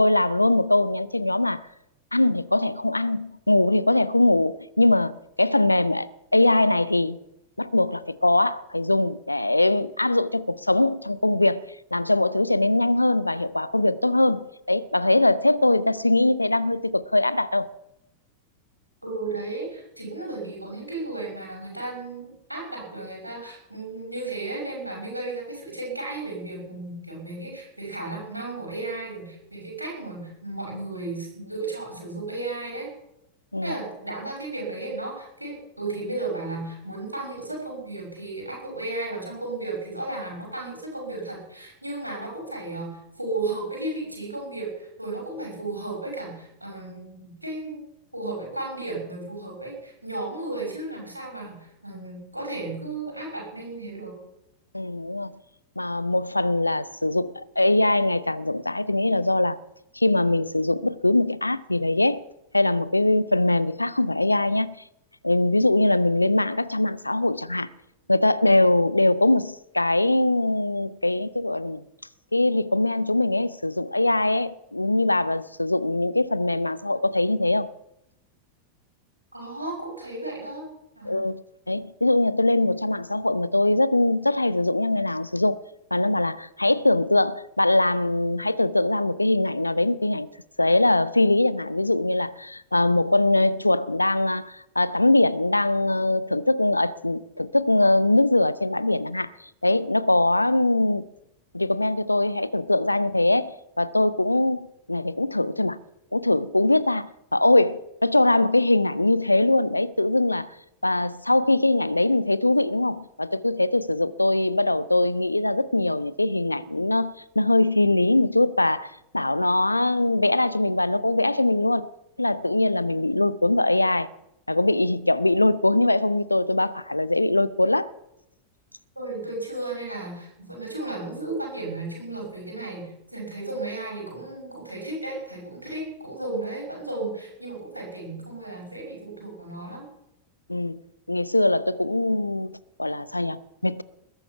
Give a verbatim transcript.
Tôi làm luôn một câu nhắn trên nhóm là ăn thì có thể không ăn, ngủ thì có thể không ngủ, nhưng mà cái phần mềm a i này thì bắt buộc là phải có, phải dùng để áp dụng trong cuộc sống, trong công việc, làm cho mọi thứ trở nên nhanh hơn và hiệu quả công việc tốt hơn. Đấy, bạn thấy là sếp tôi ta suy nghĩ thế đang hơi tiêu cực, hơi áp đặt đâu. Ừ đấy, chính là bởi vì có những cái người mà người ta áp đặt rồi người ta như thế nên là mới gây ra cái sự tranh cãi về việc kiểu về cái về khả năng năng của a i, về cái cách mà mọi người lựa chọn sử dụng a i đấy. Ừ. Thế là đáng ra cái việc đấy thì nó cái ừ thì bây giờ bảo là muốn tăng hiệu suất công việc thì áp dụng a i vào trong công việc thì rõ ràng là nó tăng hiệu suất công việc thật, nhưng mà nó cũng phải phù hợp với cái vị trí công việc, rồi nó cũng phải phù hợp với cả uh, cái phù hợp với quan điểm, rồi phù hợp với nhóm người, chứ làm sao mà uh, có thể cứ áp đặt lên như thế được. Ừ, đúng rồi. Mà một phần là sử dụng a i ngày càng rộng rãi, tôi nghĩ là do là khi mà mình sử dụng bất cứ một cái app gì đấy ấy, hay là một cái phần mềm gì khác không phải a i nhé, ví dụ như là mình lên mạng, các trang mạng xã hội chẳng hạn, người ta đều đều có một cái cái cái gọi là cái recommend chúng mình ấy sử dụng a i ấy, như bà là sử dụng những cái phần mềm mạng xã hội có thấy như thế không? Có, cũng thấy vậy đó. Ừ. Đấy, ví dụ như tôi lên một trang mạng xã hội mà tôi rất rất hay sử dụng, nhân người nào sử dụng, và nó bảo là hãy tưởng tượng bạn làm hãy tưởng tượng ra một cái hình ảnh nào đấy, một cái hình ảnh đấy là phi lý chẳng hạn, ví dụ như là uh, một con chuột đang uh, tắm biển, đang uh, thưởng thức uh, thưởng thức uh, nước rửa trên bãi biển chẳng hạn. Đấy, nó có recommend cho tôi hãy tưởng tượng ra như thế, và tôi cũng này thì cũng thử thôi mà, cũng thử cũng viết ra, và ôi nó cho ra một cái hình ảnh như thế luôn. Đấy, tự dưng là, và sau khi cái hình ảnh đấy mình thấy thú vị đúng không, và tôi cứ thế tôi sử dụng, tôi bắt đầu tôi nghĩ ra rất nhiều những cái hình ảnh nó nó hơi phi lý một chút, và bảo nó vẽ ra cho mình, và nó cũng vẽ cho mình luôn. Thế là tự nhiên là mình bị lôi cuốn vào a i. Là có bị kiểu bị lôi cuốn như vậy không? Tôi tôi ba phải là dễ bị lôi cuốn lắm. Tôi tôi chưa, nên là nói chung là cũng giữ quan điểm là trung lập về cái này. Thấy dùng a i thì cũng cũng thấy thích đấy, thấy cũng thích, cũng dùng đấy, vẫn dùng, nhưng mà cũng phải tỉnh, không phải là dễ bị phụ thuộc vào nó lắm. Ừ. Ngày xưa là tôi cũng gọi là sao nhỉ, mệt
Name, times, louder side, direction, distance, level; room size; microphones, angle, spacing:
voice 1, 0.0-1.7 2.1-7.2 7.6-17.7 33.5-33.7 54.7-55.3 55.8-59.6 59.9-62.2 62.5-64.7 65.2-67.7 68.1-71.8 72.3-77.7 81.1-85.6 85.9-90.3 90.6-99.3 99.6-101.1 101.5-105.8 106.1-110.5 110.8-121.9 122.2-124.1 124.5-127.9 140.5-140.8 141.1-143.8, left 2 dB, 85° left, 0.5 m, -22 dB
voice 2, 19.0-32.9 33.6-47.8 48.1-54.1 79.3-80.7 81.0-81.3 129.0-139.9, right 2 dB, 85° right, 6.2 m, -34 dB
20.5 x 11.0 x 5.8 m
figure-of-eight pair, 90°, 0 cm